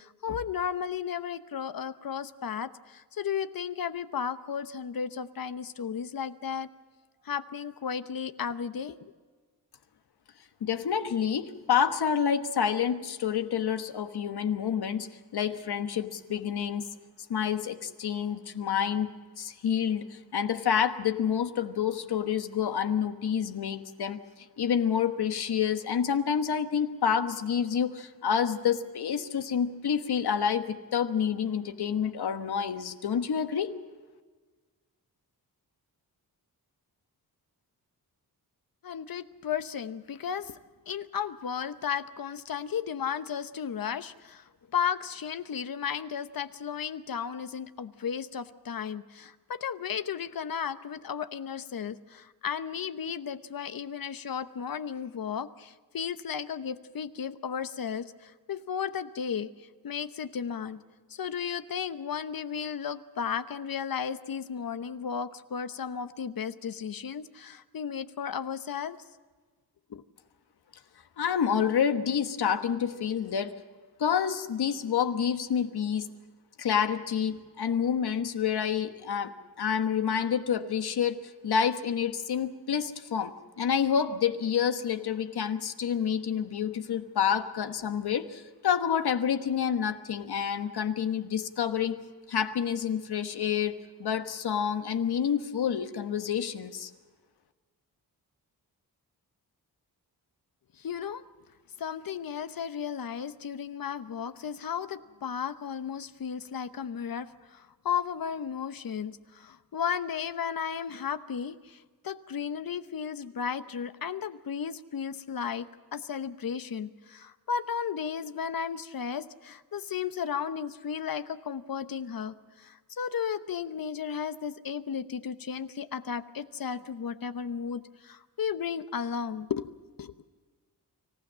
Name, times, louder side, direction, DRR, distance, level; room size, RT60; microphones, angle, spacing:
voice 1, 0.0-6.7 7.2-9.0 38.8-40.6 40.9-44.4 44.7-59.5 59.8-60.8 61.1-69.0 69.9-70.0 100.8-101.2 101.8-111.8 112.0-129.7 130.0-130.1, left 7 dB, 60° left, 12 dB, 1.0 m, -34 dB
voice 2, 10.6-16.9 17.3-24.2 24.6-33.8 71.2-73.6 74.0-76.1 76.6-79.3 79.6-92.0 92.3-96.9, left 8 dB, 80° left, 9 dB, 1.3 m, -28 dB
25.0 x 15.5 x 7.5 m, 1.4 s
wide cardioid pair, 105°, 39 cm